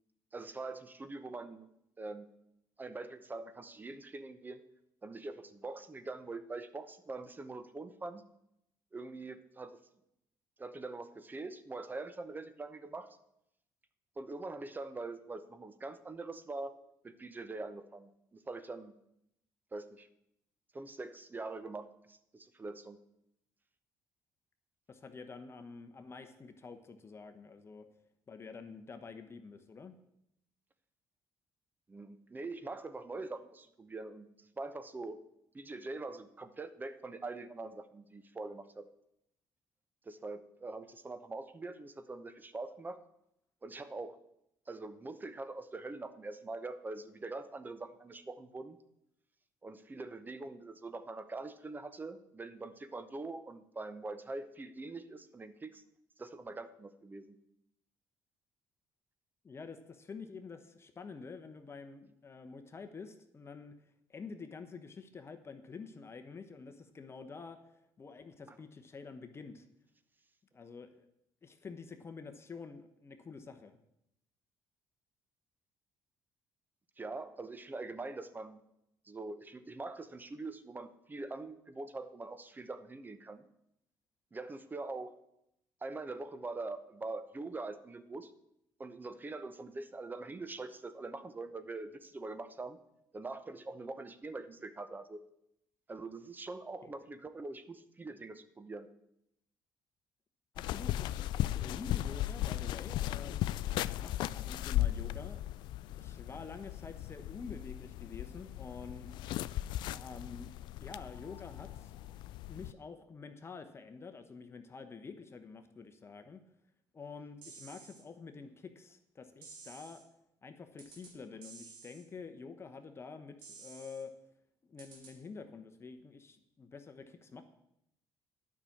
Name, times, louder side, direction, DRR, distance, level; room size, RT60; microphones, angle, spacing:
voice 1, 0.3-1.7 2.0-2.3 2.8-4.6 5.0-8.2 8.9-9.8 10.6-13.1 14.2-16.7 17.0-18.9 19.7-20.1 20.7-23.0 31.9-34.3 34.6-35.2 35.5-38.9 40.0-43.0 43.6-44.2 44.7-48.8 49.6-55.8 56.2-57.4 68.5-68.6 77.0-78.6 79.1-83.4 84.3-85.1 85.8-88.3 88.8-92.8 93.1-95.2 95.9-98.9, right 3 dB, 25° right, 11 dB, 0.9 m, -43 dB
voice 2, 24.9-27.8 28.3-29.9 59.4-63.7 64.1-67.6 68.0-69.7 70.5-71.1 71.4-73.8 96.8-96.9 100.7-103.5 104.0-105.4 105.9-109.1 109.9-110.5 110.8-111.9 112.5-116.4 116.9-120.0 120.4-124.1 124.7-127.4, left 4 dB, 35° left, 7 dB, 1.0 m, -48 dB
sound 1, 100.6-112.7, left 14 dB, 75° left, 0.3 m, -37 dB
sound 2, 117.4-118.0 119.4-120.0 120.8-121.1 121.4-122.0 123.4-124.0 124.8-125.1, right 4 dB, 80° right, 3.6 m, -52 dB
9.8 x 6.0 x 8.6 m, 0.79 s
supercardioid pair, 80°, 8 cm